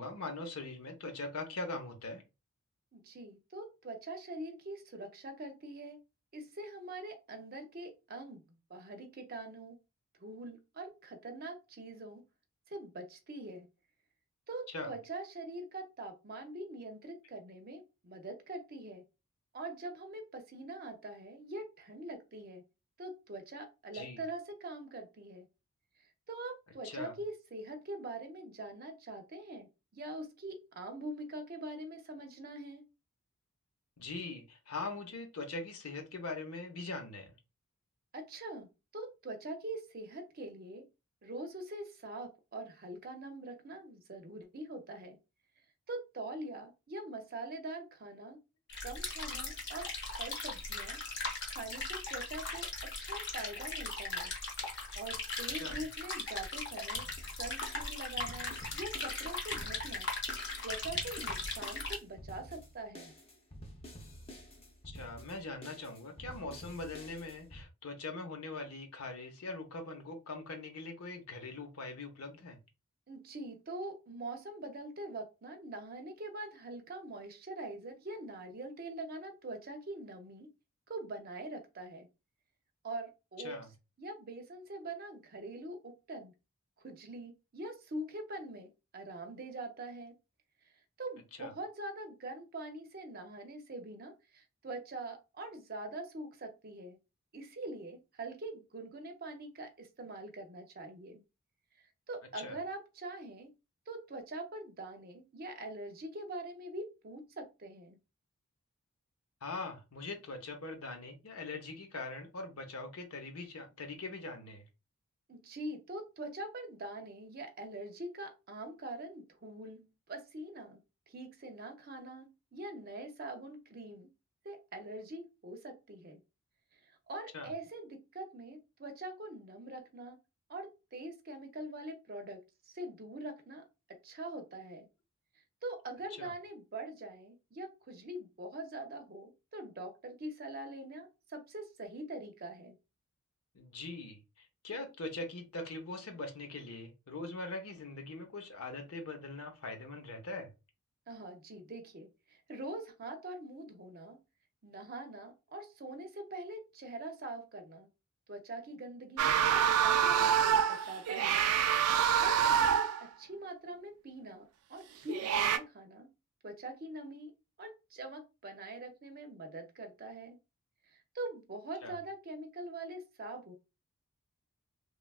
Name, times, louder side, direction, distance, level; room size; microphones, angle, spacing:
voice 1, 0.0-2.2 14.7-14.9 23.9-24.2 26.8-27.2 34.0-37.3 55.5-55.8 64.9-72.6 83.4-83.7 91.4-91.5 102.3-102.5 109.4-114.6 127.3-127.5 136.2-136.3 143.5-150.5 162.5-162.6 171.8-172.0, left 3 dB, 80° left, 0.7 m, -42 dB
voice 2, 2.9-6.0 6.3-8.4 8.7-9.8 10.2-12.2 12.7-13.7 14.5-19.0 19.5-22.6 23.0-25.5 26.3-32.8 38.1-40.9 41.2-45.2 45.9-48.4 48.8-49.9 50.2-51.0 51.5-54.3 55.0-57.1 57.4-60.1 60.3-63.1 73.1-80.5 80.9-82.1 82.8-83.6 84.0-86.3 86.8-90.1 91.0-97.0 97.3-101.2 102.1-103.5 103.9-108.0 115.3-120.8 121.1-124.1 124.4-126.2 126.7-126.8 127.1-130.2 130.5-132.4 132.7-134.9 135.6-142.8 151.1-154.2 154.6-157.9 158.3-161.4 162.2-166.1 166.4-167.3 167.6-170.4 170.9-173.5, right 2 dB, 40° right, 0.6 m, -44 dB
saddle mountain stream, 48.7-61.9, left 3 dB, 50° left, 0.9 m, -39 dB
sound 1, 57.0-67.6, equal, 25° left, 0.6 m, -51 dB
sound 2, 159.2-163.0 165.1-165.6, right 9 dB, 85° right, 0.3 m, -27 dB
3.1 x 2.3 x 2.3 m
head